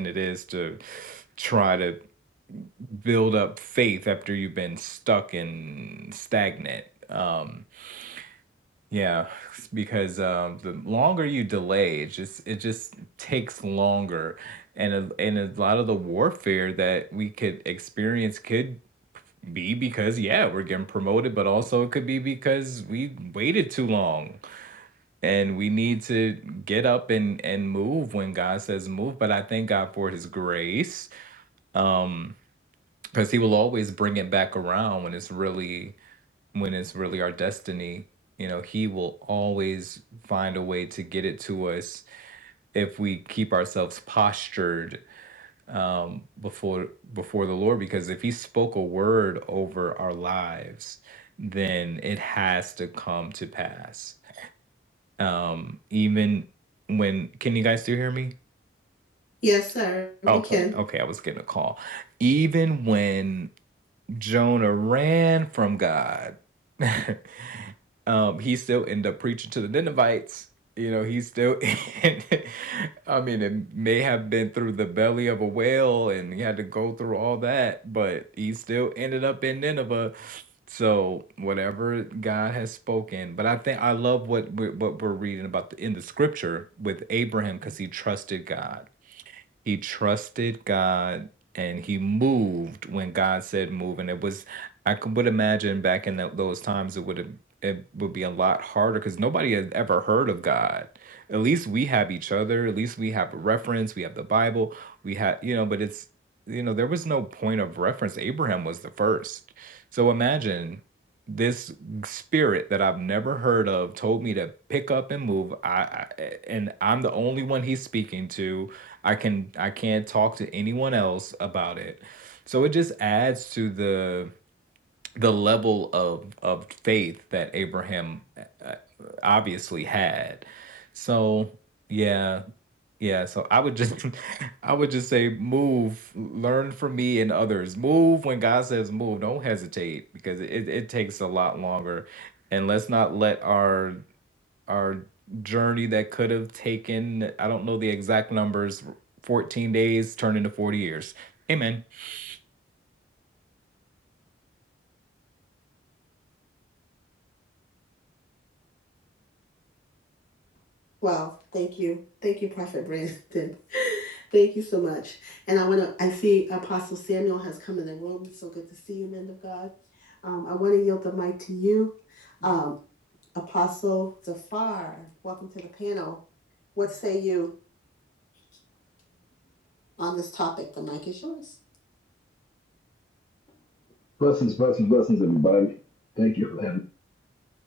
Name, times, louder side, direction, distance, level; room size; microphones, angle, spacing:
voice 1, 0.0-2.0 2.5-6.8 7.1-8.3 8.9-18.8 19.4-24.9 25.2-31.4 31.7-32.3 33.1-35.9 36.5-38.0 38.4-40.0 40.3-54.5 55.2-56.5 56.9-58.3 60.3-63.5 64.1-66.4 66.8-67.7 68.1-70.4 70.8-80.4 80.7-88.8 89.1-91.3 91.5-106.0 106.5-110.8 111.3-124.3 125.2-131.5 131.9-132.4 133.0-144.0 144.7-148.9 149.2-152.4, right 4 dB, 45° right, 0.3 m, -26 dB
voice 2, 59.4-60.1 60.3-60.8 161.0-168.6 168.9-169.7 170.2-171.9 172.2-172.7 173.5-176.2 176.8-177.5 180.0-181.5, left 1 dB, 45° left, 2.2 m, -27 dB
voice 3, 184.2-185.7 186.2-186.8, left 1 dB, 25° left, 0.6 m, -21 dB
7.6 x 4.6 x 3.2 m
head